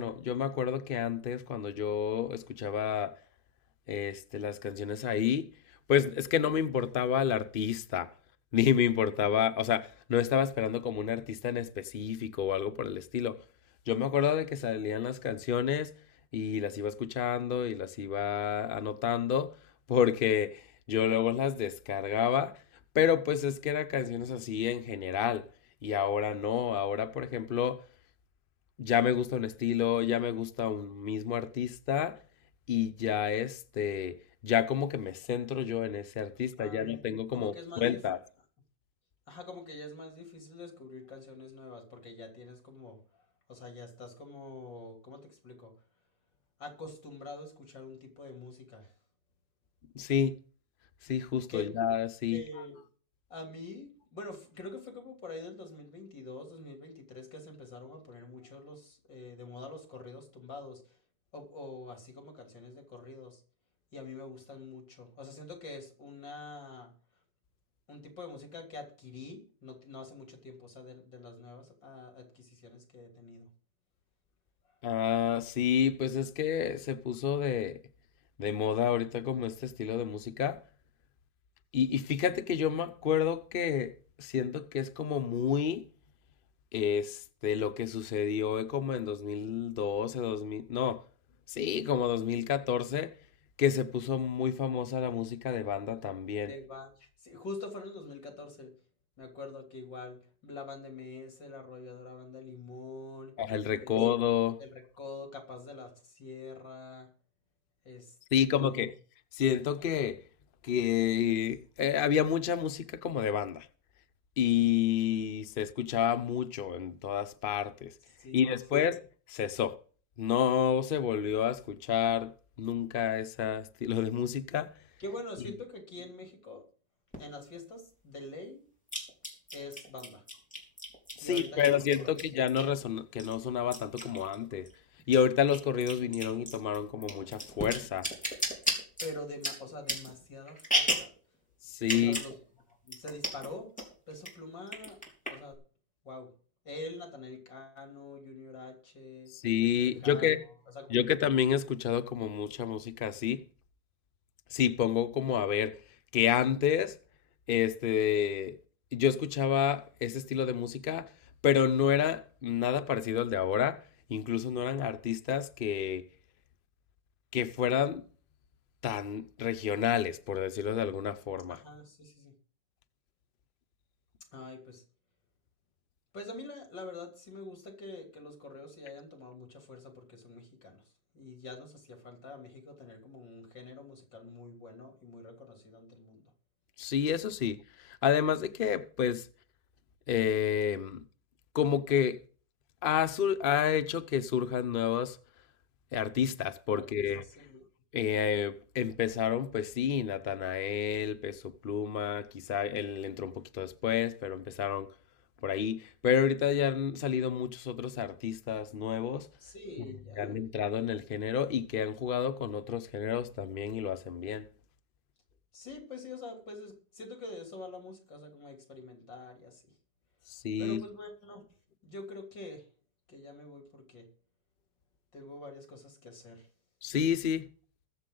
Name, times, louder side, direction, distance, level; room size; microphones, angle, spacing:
voice 1, 0.0-3.1 3.9-5.5 5.9-8.1 8.5-13.4 13.9-15.9 16.3-19.5 19.9-20.6 20.9-22.5 22.9-25.4 25.8-27.8 28.8-32.1 32.7-34.1 34.4-38.2 50.0-50.4 51.1-52.4 74.8-77.8 78.4-80.6 81.7-83.9 84.2-85.8 86.7-91.0 91.5-93.1 93.6-96.5 103.4-104.6 108.3-108.9 109.4-110.2 110.6-113.6 114.4-117.9 118.3-119.0 119.3-119.8 120.2-122.3 122.6-124.7 131.3-134.7 135.1-138.1 141.7-142.2 149.4-150.4 150.9-153.4 154.5-155.7 156.1-157.0 157.5-158.6 158.9-161.1 161.4-163.8 164.1-166.0 167.3-168.0 168.8-171.6 186.8-187.6 188.0-189.3 190.1-191.0 191.5-192.2 192.8-195.2 195.9-197.2 197.9-204.9 205.4-205.8 206.0-209.3 210.2-214.5 220.4-220.8 226.8-227.5, left 9 dB, 90° left, 0.4 m, -29 dB
voice 2, 36.4-37.0 37.3-38.0 39.3-43.0 43.5-45.7 46.6-48.9 51.5-51.7 52.3-52.8 53.3-61.0 61.3-63.4 63.9-66.9 67.9-73.5 96.5-98.7 99.2-103.3 103.8-104.0 104.6-107.1 107.8-108.9 118.2-118.6 125.0-126.7 127.2-128.7 129.5-130.2 131.2-132.2 139.0-141.1 141.9-142.4 142.7-143.7 144.1-145.0 145.3-145.6 146.0-146.3 146.7-149.3 149.8-150.4 150.7-151.0 171.5-172.3 174.3-174.8 176.1-180.8 181.1-186.2 196.7-197.7 209.4-210.4 215.5-219.6 220.6-221.4 221.8-222.7 223.1-224.1 225.1-226.5, left 3 dB, 70° left, 3.9 m, -45 dB
sound 1, 127.1-127.2 128.9-132.8 133.2-134.7 135.0-141.2 141.8-142.3 142.6-142.7 142.9-143.5 143.8-144.3 144.7-145.5, left 1 dB, 5° left, 3.6 m, -34 dB
22.0 x 7.5 x 3.9 m
omnidirectional pair, 2.1 m